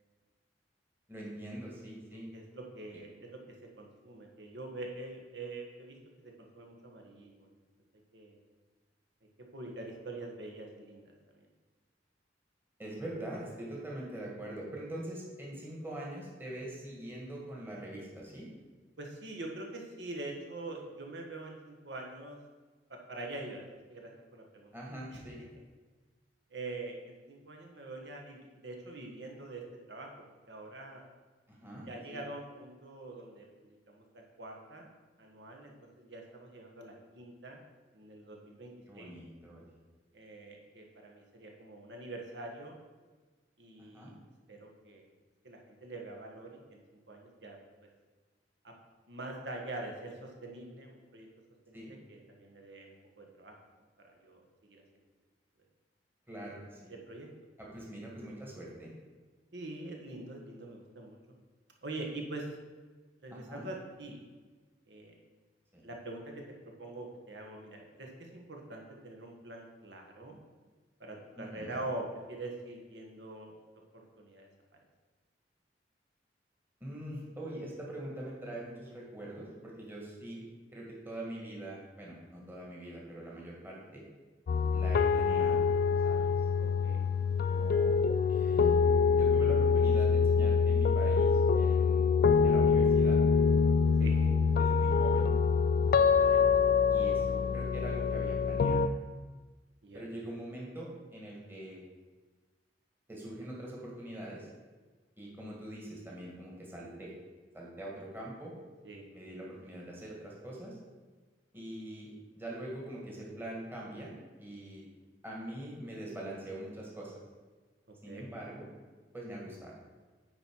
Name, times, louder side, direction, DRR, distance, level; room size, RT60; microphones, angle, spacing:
voice 1, 1.1-2.3 12.8-18.5 24.7-25.4 31.5-32.2 38.9-39.8 43.8-44.1 51.7-51.9 56.3-56.9 57.6-58.9 63.3-63.6 65.7-65.8 71.4-71.8 76.8-80.5 80.7-84.0 84.7-85.6 86.0-86.3 87.5-88.0 88.3-88.7 89.1-92.1 92.4-93.2 94.0-94.3 94.6-95.3 96.9-98.8 99.9-101.8 103.1-104.5 105.2-107.1 107.5-108.5 109.1-110.8 111.5-114.9 115.2-117.2 118.0-118.7 119.1-119.7, right 1 dB, 10° right, -4 dB, 1.6 m, -43 dB
voice 2, 2.3-3.4 3.8-5.9 6.2-7.5 8.1-8.4 9.5-11.1 19.0-22.4 23.1-23.6 23.9-24.7 25.1-25.2 26.5-29.6 29.9-30.1 30.5-31.0 31.9-34.0 34.4-34.9 35.2-37.6 37.9-39.1 40.1-42.7 43.6-44.1 44.5-45.1 45.4-46.8 47.1-47.6 48.6-48.7 49.1-51.3 51.7-53.5 54.0-54.8 57.1-57.3 59.5-61.2 61.8-62.5 63.2-64.2 64.9-65.1 65.8-66.4 66.8-70.4 71.0-73.5 74.2-74.5 84.7-84.8 86.6-87.1 94.0-94.1 96.2-96.4 99.8-100.0 108.8-109.0 118.1-118.3, right 2 dB, 70° right, 1 dB, 1.4 m, -44 dB
sound 1, 84.5-98.9, left 5 dB, 50° left, 0.3 m, -25 dB
9.2 x 4.5 x 4.6 m, 1.3 s
head